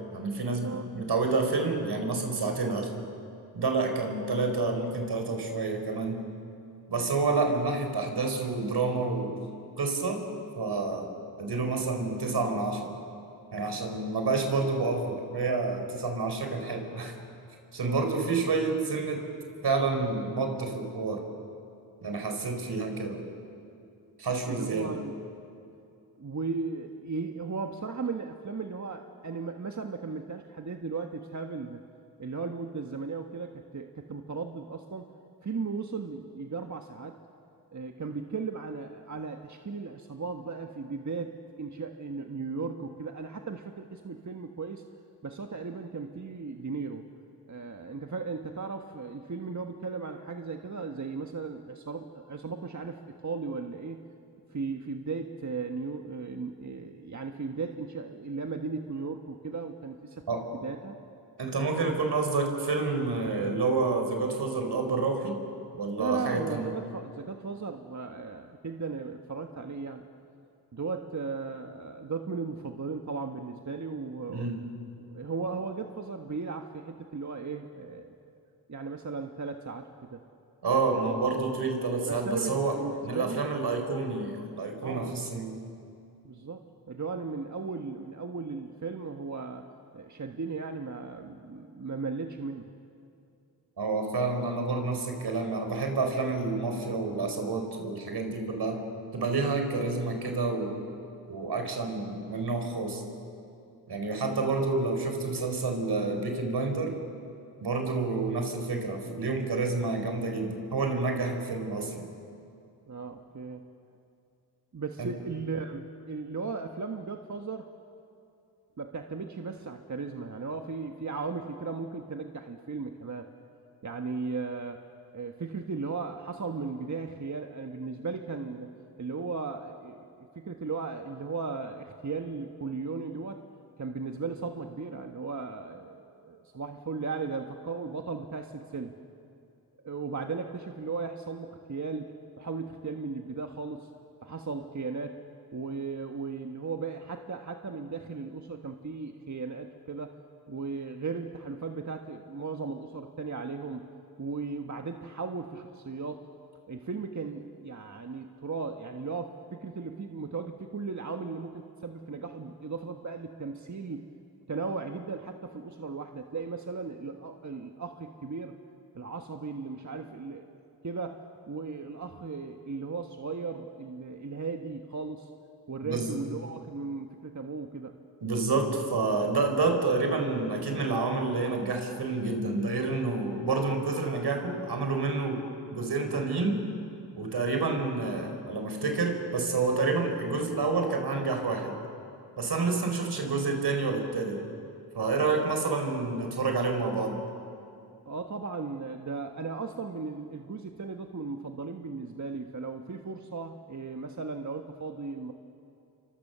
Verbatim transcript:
يعني في ناس متعودة فيلم يعني مثلا ساعتين آخره، ده لأ كان تلاتة، ممكن تلاتة وشوية كمان. بس هو لأ، من ناحية أحداث ودراما وقصة فأديله مثلا تسعة من عشرة. يعني عشان ما بقاش برضه بأفور، هي تسعة من عشرة كان حلو. عشان برضه في شوية سنة فعلا مط في الحوار، يعني حسيت فيها كده حشو زيادة. طبعا. وهو بصراحة من الأفلام اللي هو أنا م- مثلا ما كملتهاش لحد دلوقتي بسبب ال- اللي هو المدة الزمنية وكده، كنت كنت متردد أصلا. فيلم وصل يجي أربع ساعات. آه، كان بيتكلم على على تشكيل العصابات بقى في بداية إنشاء ن- نيويورك وكده. أنا حتى مش فاكر اسم الفيلم كويس، بس هو تقريبا كان فيه دينيرو. آه، انت فا... انت تعرف الفيلم اللي هو بيتكلم عن حاجه زي كده، زي مثلا عصابات عصابات مش عارف ايطالي ولا ايه، في في بداية آه، نيو آه، آه، يعني في بداية إنشاء اللي هي مدينة نيويورك وكده، وكانت لسه في اه، بدايتها. انت ممكن يكون قصدك فيلم آه، اللي هو ذا جاد فازر الأب الروحي، اه، ولا لا، حاجة هو ذا تانية؟ جاد ذا جاد فازر أكيد أنا اتفرجت عليه يعني. دوت آه، دوت من المفضلين طبعا بالنسبة لي. وهو مم. هو جاد فازر بيلعب في حتة اللي هو إيه، آه، يعني مثلا ثلاث ساعات وكده. اه، ما برضه طويل ثلاث ساعات، بس أنا بس بن- هو من بالنسبة لي، الأفلام الأيقوني الأيقونة في اه السينما. بالظبط، اللي هو انا من اول من اول الفيلم هو شدني يعني، ما ما مليتش منه. هو فعلا أنا برضه نفس الكلام، أنا بحب أفلام المافيا والعصابات والحاجات دي كلها، تبقى ليها كاريزما كده و... وأكشن من نوع خاص. يعني حتى برضه لو شفت مسلسل بيكي بلايندر، برضه نفس الفكرة، ليهم كاريزما جامدة جدا، هو اللي منجح الفيلم أصلا. اه، اوكي. بس ال- اللي هو افلام جاد فازر ما بتعتمدش بس على الكاريزما، يعني هو في في عوامل كتيره ممكن تنجح الفيلم كمان. يعني آه، آه، فكره اللي هو حصل من البدايه خيانه، انا بالنسبه لي كان اللي هو آه، فكره اللي هو اللي هو اغتيال كوليوني دوت. كان بالنسبه لي صدمه كبيره، اللي هو آه، صباح الفل يعني، ده مفكره البطل بتاع السلسله. وبعدين اكتشف اللي هو يحصل له اغتيال، محاولة اغتيال من البداية خالص، فحصل خيانات. و- واللي هو بقى حتى حتى من داخل الأسرة كان في خيانات وكده، وغير التحالفات بتاعت معظم الأسر التانية عليهم. وبعدين تحول في شخصيات. الفيلم كان يعني تراث، يعني اللي هو فكرة اللي فيه متواجد فيه كل العوامل اللي ممكن تسبب في نجاحه، إضافة بقى للتمثيل متنوع جدا. حتى في الأسرة الواحدة تلاقي مثلا الأ- الأخ الكبير العصبي اللي مش عارف اللي كده، والاخ اللي هو الصغير ال- الهادي خالص والراسي، بز... واللي هو واخد من فكرة ابوه وكده. بالظبط، فده ده تقريبا اكيد من العوامل اللي هي نجحت الفيلم جدا، ده غير انه برضه من كثر نجاحه عملوا منه جزئين تانيين. وتقريبا آه، على ما افتكر، بس هو تقريبا الجزء الاول كان انجح واحد، بس انا لسه ما شفتش الجزء التاني ولا التالت. فايه رايك مثلا نتفرج عليهم مع بعض؟ اه طبعا، ده انا اصلا من ال- الجزء الثاني دوت من المفضلين بالنسبة لي. فلو في فرصة إيه، مثلا لو انت فاضي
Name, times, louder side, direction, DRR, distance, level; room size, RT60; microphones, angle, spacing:
voice 1, 0.1-3.0 3.5-6.2 6.9-9.3 9.8-10.3 10.5-11.1 11.4-12.9 13.5-17.1 17.7-19.2 19.6-21.2 22.0-23.2 24.2-25.0 60.3-60.4 61.4-65.4 65.7-66.7 74.3-74.6 80.6-82.7 83.0-85.6 93.8-98.8 99.1-100.7 101.3-103.0 103.9-106.9 107.6-112.1 115.0-115.1 175.8-176.2 178.2-185.4 185.7-186.6 187.1-191.8 192.4-194.4 194.9-197.2, right 3 dB, 75° right, 4 dB, 4.3 m, -29 dB
voice 2, 24.4-25.2 26.2-31.8 32.2-35.1 35.4-37.2 37.7-44.8 45.2-47.1 47.5-54.0 54.5-60.2 60.5-61.0 66.0-70.0 70.7-74.5 75.1-78.2 78.7-80.2 82.1-83.7 84.3-84.5 84.8-85.2 86.2-89.7 89.9-92.7 100.2-100.3 112.9-113.6 114.7-117.7 118.8-123.3 123.8-124.9 125.1-128.7 129.0-133.4 133.8-139.0 139.8-143.9 144.2-145.2 145.5-150.2 150.5-153.9 154.2-156.3 156.7-164.1 164.5-168.6 168.9-175.3 175.7-178.0 198.0-205.3, right 4 dB, 45° right, 5 dB, 1.5 m, -36 dB
29.5 x 24.5 x 6.9 m, 2.6 s
cardioid pair, 50°, 40 cm